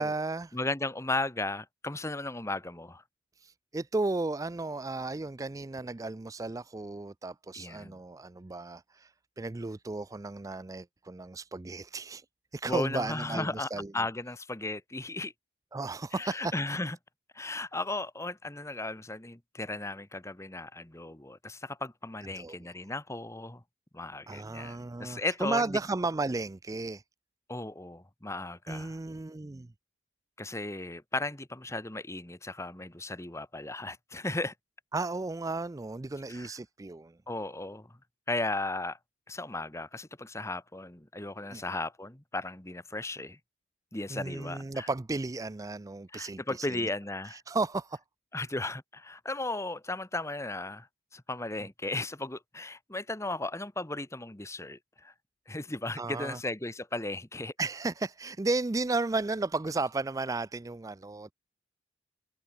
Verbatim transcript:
Ah. Magandang umaga, kamusta naman ang umaga mo? Ito ano, ah, ayun kanina nag-almusal ako tapos Yan. ano, ano ba, pinagluto ako ng nanay ko ng spaghetti. Ikaw Wow, na ba, anong almusal mo? aga ng spaghetti. Oo. Ako on ano nag-aalmusal yung tira namin kagabi na adobo ta's nakapagpamalengke na Adobo. rin ako, mga ganyan. Ta's Ah, eto umaga hindi ka mamalengke? Oo, maaga. Hmm. Kasi para hindi pa masyadong mainit saka medyo sariwa pa lahat. Ah, oo nga 'no, hindi ko naisip yun. Oo, kaya sa umaga kasi kapag sa hapon ayoko na sa Mm. hapon parang hindi na fresh, eh, hindi na sariwa. Hmm, napagpilian na 'no, pisil-pisil. Napagpilian na. Oh, 'di ba? Alam mo tamang-tama 'yan, ah, sa pamalengke sa pag may tanong ako, anong paborito mong dessert? 'Di ba ang ganda ng Ah. segue sa palengke. Hindi, hindi naman 'nun napag-usapan naman natin yung ano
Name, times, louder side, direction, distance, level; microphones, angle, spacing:
voice 1, 0.0-0.6 3.4-9.1 9.4-12.2 12.5-13.9 15.7-16.5 22.3-22.6 24.3-27.0 28.7-29.7 34.9-37.1 41.5-41.6 44.1-46.8 47.3-48.0 56.0-56.4 57.6-61.3, right 3 dB, 20° right, 0.4 m, -34 dB
voice 2, 0.5-3.0 7.5-8.0 12.7-15.3 16.1-17.0 17.3-23.6 23.9-25.8 27.5-29.0 30.4-34.5 36.3-36.6 37.3-38.0 38.3-39.0 39.3-43.4 43.9-44.9 46.1-47.4 48.3-50.9 51.1-55.1 55.5-57.5, left 2 dB, 15° left, 1.5 m, -36 dB
head